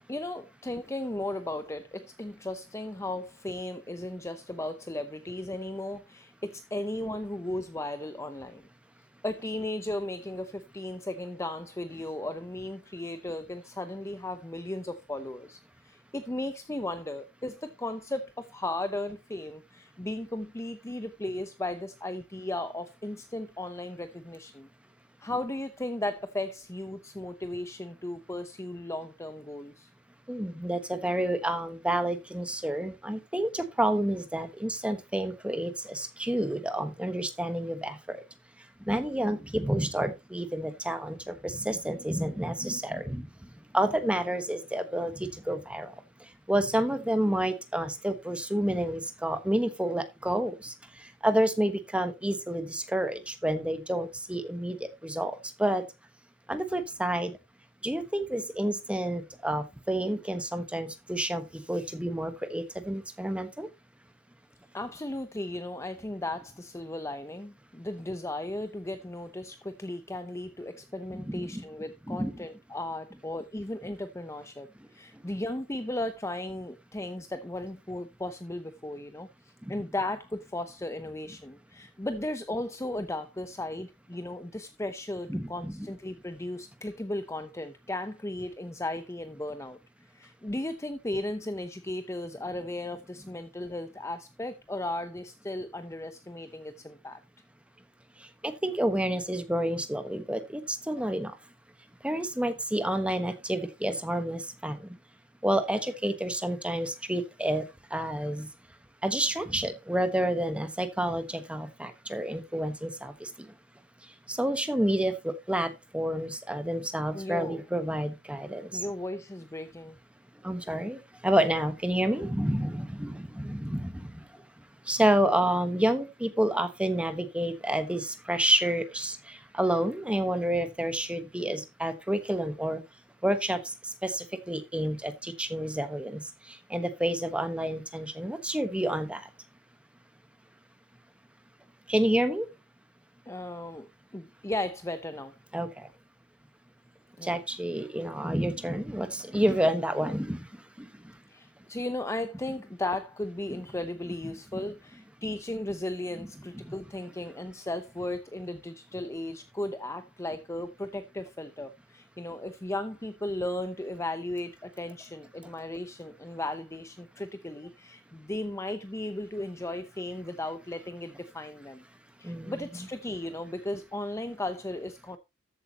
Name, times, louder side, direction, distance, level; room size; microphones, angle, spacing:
voice 1, 0.1-8.6 9.2-15.6 15.8-24.7 25.2-29.9 64.7-79.3 79.7-89.8 90.1-97.2 117.1-117.6 118.7-120.0 143.3-145.3 147.2-147.4 151.3-171.8 172.2-175.2, left 1 dB, 15° left, 0.7 m, -36 dB
voice 2, 30.3-38.2 38.9-43.3 43.7-45.9 46.5-50.7 51.2-55.8 56.5-57.3 57.8-63.7 71.1-71.6 72.1-72.4 79.6-79.7 85.3-85.9 98.4-101.3 102.0-104.8 105.4-107.6 107.9-108.5 109.0-113.5 114.3-118.7 120.4-124.2 124.9-132.8 133.2-139.2 141.9-142.5 145.5-145.9 147.2-150.4 150.8-150.9 154.5-154.6 156.5-156.6 172.2-172.5, right 1 dB, 5° right, 1.2 m, -29 dB
13.5 x 8.3 x 2.9 m
head